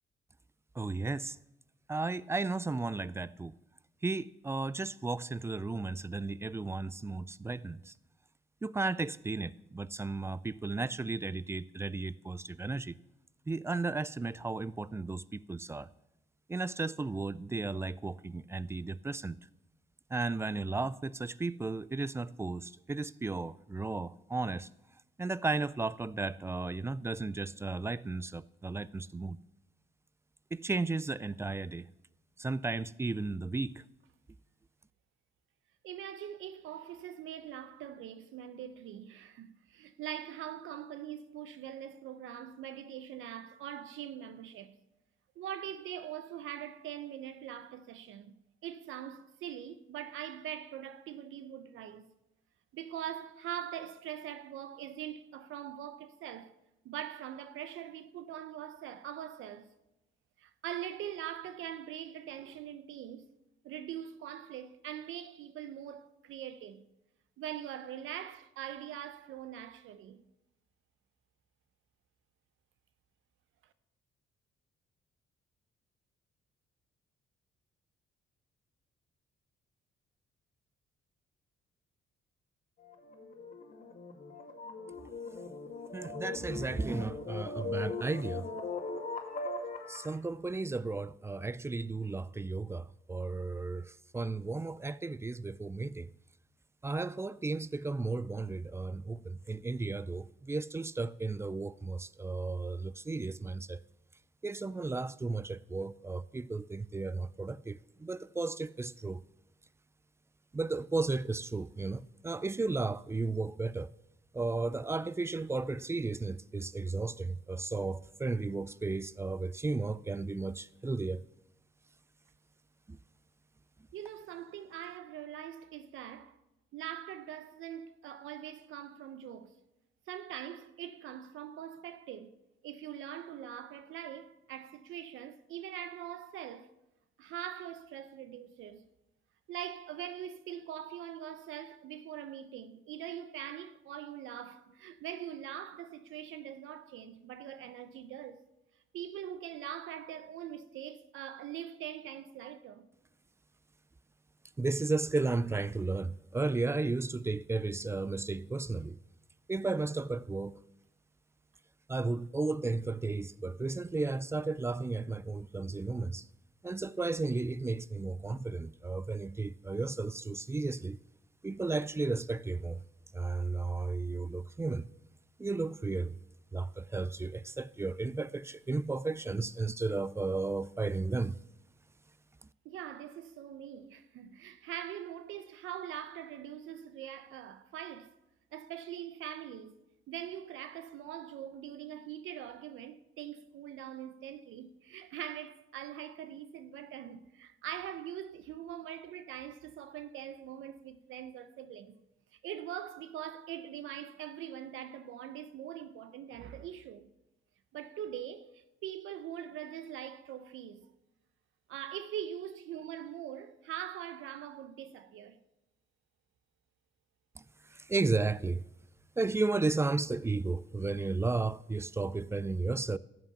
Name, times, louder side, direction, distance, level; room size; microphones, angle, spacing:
voice 1, 0.8-1.4 1.9-3.5 4.0-7.9 8.6-12.9 13.5-15.9 16.5-19.4 20.1-24.7 25.2-29.4 30.5-31.9 32.4-33.8 85.9-88.5 89.9-96.1 96.8-103.8 104.4-109.2 110.5-113.9 114.3-121.2 122.9-123.0 154.6-159.0 159.5-160.6 161.9-166.3 166.6-171.0 171.4-172.8 173.1-174.9 175.4-176.2 176.5-181.4 217.4-217.5 217.7-218.6 219.2-223.0, right 3 dB, 15° right, 0.4 m, -34 dB
voice 2, 35.8-44.7 45.4-48.3 48.6-52.1 52.7-56.5 56.8-59.7 60.4-63.3 63.6-66.8 67.4-70.2 123.9-126.4 126.7-129.5 130.1-132.3 132.6-136.7 137.2-138.8 139.5-148.4 148.9-152.9 182.6-188.2 188.5-189.7 190.1-201.9 202.4-207.1 207.7-210.9 211.7-215.4, right 11 dB, 80° right, 0.8 m, -42 dB
FX arpeggio reverted, 82.8-90.2, left 3 dB, 45° left, 2.4 m, -40 dB
13.0 x 7.9 x 7.0 m
cardioid pair, 90°, 20 cm